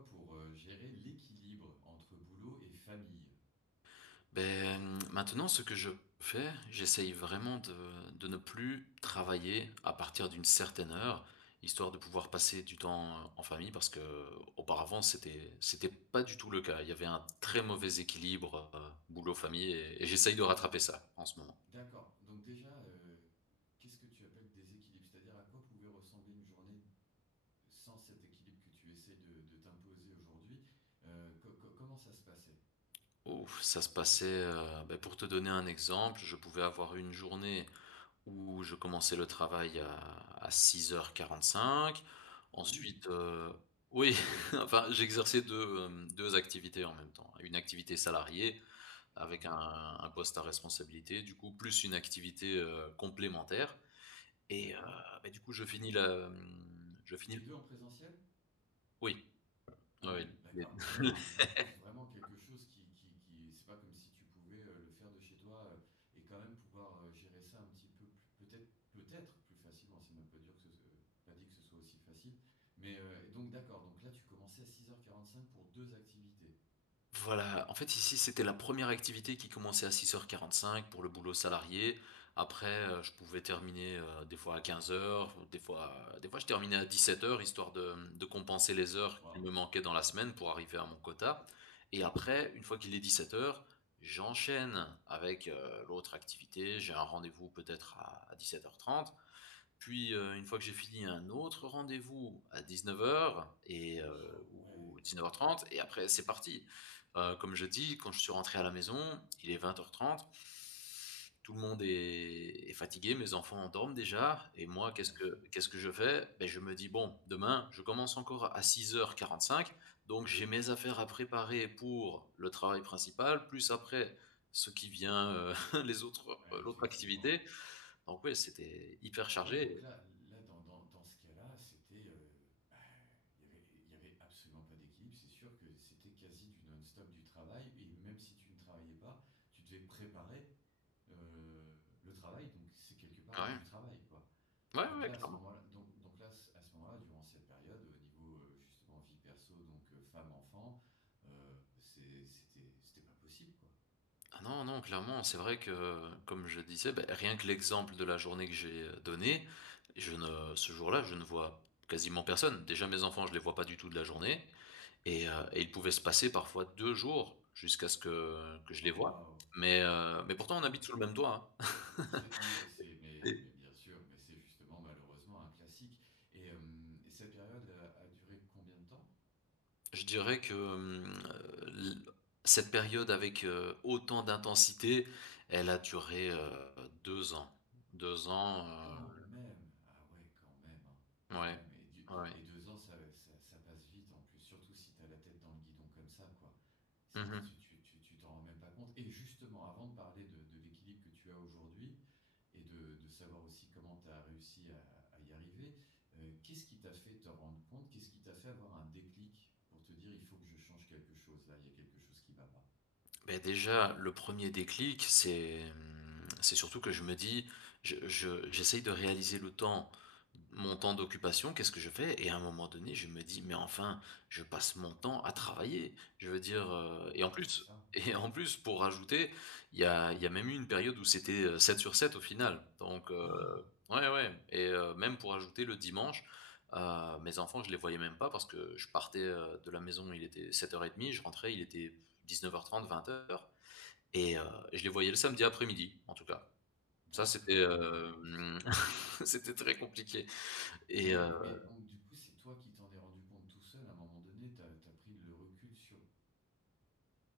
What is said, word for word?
pour euh, gérer l'équilibre entre boulot et famille? Ben maintenant ce que je fais, j'essaye vraiment de de ne plus travailler à partir d'une certaine heure, histoire de pouvoir passer du temps, heu, en famille parce qu'auparavant c'était c'était pas du tout le cas. Il y avait un très mauvais équilibre, heu, boulot-famille et et j'essaye de rattraper ça en ce moment. D'accord. Donc déjà, euh, qu'est-ce que tu appelles déséquilibre? C'est-à-dire à quoi pouvait ressembler une journée sans cet équilibre que tu essaies de, de t'imposer aujourd'hui? Euh, co- co- comment ça se passait? Ouf, ça se passait, heu, beh, pour te donner un exemple, je pouvais avoir une journée où je commençais le travail à à six heures quarante-cinq. Ouh, Ensuite, heu oui, enfin, j'exerçais deux hem, deux activités en même temps. Une activité salariée avec un un poste à responsabilité, du coup, plus une activité, heu, complémentaire et heu, d'accord. bah, du coup, je finis la, mmh, je finis Les deux en présentiel? oui, oui, Ah oui, oui, les d'accord. Ouais, donc ça impose vraiment quelque chose qui, qui, qui c'est pas comme si tu pouvais euh, le faire de chez toi euh, et quand même pouvoir euh, gérer ça un petit peu plus, peut-être, peut-être plus facilement. C'est même pas dur que ce, euh, pas dit que ce soit aussi facile. Mais euh, donc d'accord. Donc là, tu commençais à six heures quarante-cinq pour deux activités. Voilà, en fait, ici, c'était la première activité qui commençait à six heures quarante-cinq pour le boulot salarié. Après, heu, je pouvais terminer, heu, des fois à quinze heures, des fois des fois je terminais à dix-sept heures histoire de, mmh, de compenser les heures qui Waouh. me manquaient dans la semaine pour arriver à mon quota et après, une fois qu'il est dix-sept heures, j'enchaîne avec, heu, l'autre activité. J'ai un rendez-vous peut-être à à dix-sept heures trente. Puis, heu, une fois que j'ai fini, un autre rendez-vous à dix-neuf heures et heu, Oh, ou ouais. dix-neuf heures trente et après c'est parti. Heu, comme je dis, quand je suis rentré à la maison, il est vingt heures trente. Tout le monde est est fatigué, mes enfants dorment déjà et moi qu'est-ce Bien que sûr. qu'est-ce que je fais? Beh, je me dis: «Bon, demain, je commence encore à six heures quarante-cinq, donc j'ai mes affaires à préparer pour le travail principal, plus après ce qui vient, heu, les autres, heu, Ouais, l'autre effectivement. activité». Donc ouais, c'était hyper Ouais, donc chargé. là, là dans, dans, dans ce cas-là, c'était, euh, bah, il y avait, il y avait absolument pas d'équilibre. C'est sûr que c'était quasi du non-stop du travail. Et même si tu ne travaillais pas, tu devais préparer euh, le travail. Donc c'est quelque part Ouais. du travail, quoi. Ouais, Donc ouais, là, à ce clairement. moment-là, donc, donc là, à ce moment-là, durant cette période, au niveau euh, justement vie perso, donc euh, femme, enfant, euh, c'est- c'était, c'était pas possible, quoi. Ah non, non, clairement, c'est vrai que, comme je disais, beh, rien que l'exemple de la journée que j'ai, heu, donnée, je ne ce jour-là, je ne vois quasiment personne. Déjà mes enfants, je les vois pas du tout de la journée et heu et il pouvait se passer parfois deux jours jusqu'à ce que que je les voie. Waouh! Mais heu, mais pourtant on habite sous le même toit, hein. C'est mais c'est mais Et mais bien sûr, mais c'est justement malheureusement un classique et hem et cette période a a duré combien de temps? je dirais que, hem, l cette période avec, heu, autant d'intensité, elle a duré, heu, deux ans. deux ans, Quand même! Ah ouais, quand même, hein, heu, quand ouais, même et du ouais. et deux ans ça ça ça passe vite en plus, surtout si tu as la tête dans le guidon comme ça, quoi. C'est Mmh mh. tu tu tu tu t'en rends même pas compte et justement avant de parler de de l'équilibre que tu as aujourd'hui et de de savoir aussi comment tu as réussi à à y arriver, heu, qu'est-ce qui t'a fait te rendre compte? Qu'est-ce qui t'a fait avoir un déclic pour te dire: «Il faut que je change quelque chose là, il y a quelque chose qui va pas»? Beh, déjà, le premier déclic, c'est, mmh, c'est surtout que je me dis: «Je je j'essaye de réaliser le temps mon temps d'occupation, qu'est-ce que je fais?» et à un moment donné, je me dis: «Mais enfin, je passe mon temps à travailler». Je veux dire, heu et en Ouais, c'est plus ça. et en plus, pour rajouter, il y a il y a même eu une période où c'était, heu, sept sur sept au final. Donc heu, Ah! ouais, ouais et heu, même pour ajouter le dimanche, heu, mes enfants, je les voyais même pas parce que je partais, heu, de la maison, il était sept heures trente, je rentrais, il était dix-neuf heures trente-vingt heures et heu, je les voyais le samedi après-midi, en tout cas. Ça, Ah, c'était, quand même. hem, c'était très compliqué et heu Mais mais donc du coup, c'est toi qui t'en es rendu compte tout seul à un moment donné, tu as pris le recul sur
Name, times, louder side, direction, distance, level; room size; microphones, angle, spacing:
voice 1, 0.0-3.4 21.7-23.3 23.8-26.9 27.7-32.6 42.4-43.0 49.3-49.6 54.5-55.0 55.7-55.9 57.2-58.2 60.0-68.6 68.9-76.5 89.2-89.4 104.1-105.4 115.0-115.4 124.8-125.0 126.4-127.3 129.2-140.5 141.1-144.5 144.9-153.7 168.8-169.4 170.6-170.8 172.1-179.1 188.0-188.2 188.8-191.0 191.3-196.8 197.1-212.6 227.2-227.8 233.2-233.6 247.0-248.1 248.4-248.5 251.0-256.0, equal, 30° right, 6.5 m, -58 dB
voice 2, 3.8-21.5 33.3-43.6 43.9-55.2 55.5-57.4 59.0-59.2 59.7-59.8 60.0-61.6 77.1-93.6 94.0-129.8 143.3-143.6 144.7-145.4 154.3-161.5 161.9-169.1 169.5-172.7 173.2-173.4 179.9-182.0 182.4-187.5 187.9-189.1 191.3-191.6 192.1-192.3 197.1-197.5 213.2-227.6 227.9-233.6 233.9-241.9 242.2-246.4 247.1-251.6, left 6 dB, 75° left, 0.7 m, -38 dB
15.5 x 11.5 x 2.2 m
head